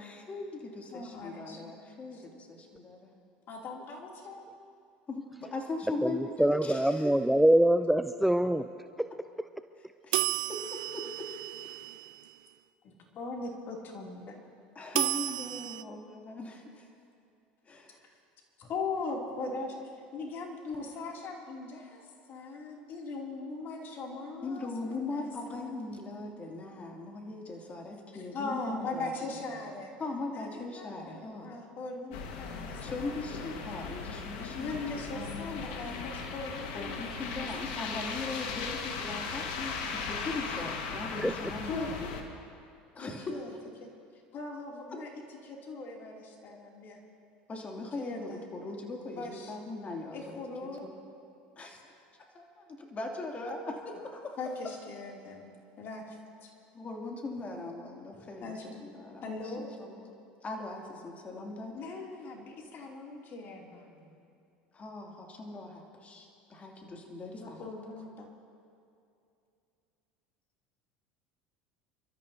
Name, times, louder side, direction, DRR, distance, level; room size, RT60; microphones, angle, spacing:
voice 1, 0.0-3.1 5.1-7.1 9.8-11.3 14.7-16.9 17.6-18.0 24.4-29.6 30.0-31.5 32.8-34.8 35.1-35.8 36.7-42.1 42.9-43.4 47.5-50.4 50.8-50.9 51.6-51.9 52.2-54.4 56.7-59.5 59.8-60.1 60.4-61.7 64.7-67.7, left 2 dB, 30° left, 0 dB, 2.8 m, -40 dB
voice 2, 0.9-1.8 2.1-2.2 3.5-4.5 12.8-14.4 18.6-25.9 28.1-29.9 30.3-33.5 34.5-38.0 41.6-41.9 43.0-43.5 44.3-45.1 45.4-47.0 48.0-48.4 49.1-49.6 50.1-50.9 54.4-56.5 58.4-58.8 59.2-59.7 61.7-64.2 67.4-68.3, left 3 dB, 50° left, 0 dB, 2.9 m, -40 dB
voice 3, 6.4-8.7 9.0-9.1 41.2-41.3, right 1 dB, ahead, 10 dB, 0.4 m, -24 dB
sound 1, 10.1-12.3 15.0-15.8, right 18 dB, 75° right, 0.4 m, -33 dB
sound 2, 32.1-42.2, left 5 dB, 70° left, 1.6 m, -38 dB
28.5 x 13.5 x 2.8 m, 2.6 s
hypercardioid pair, 80°, 5 cm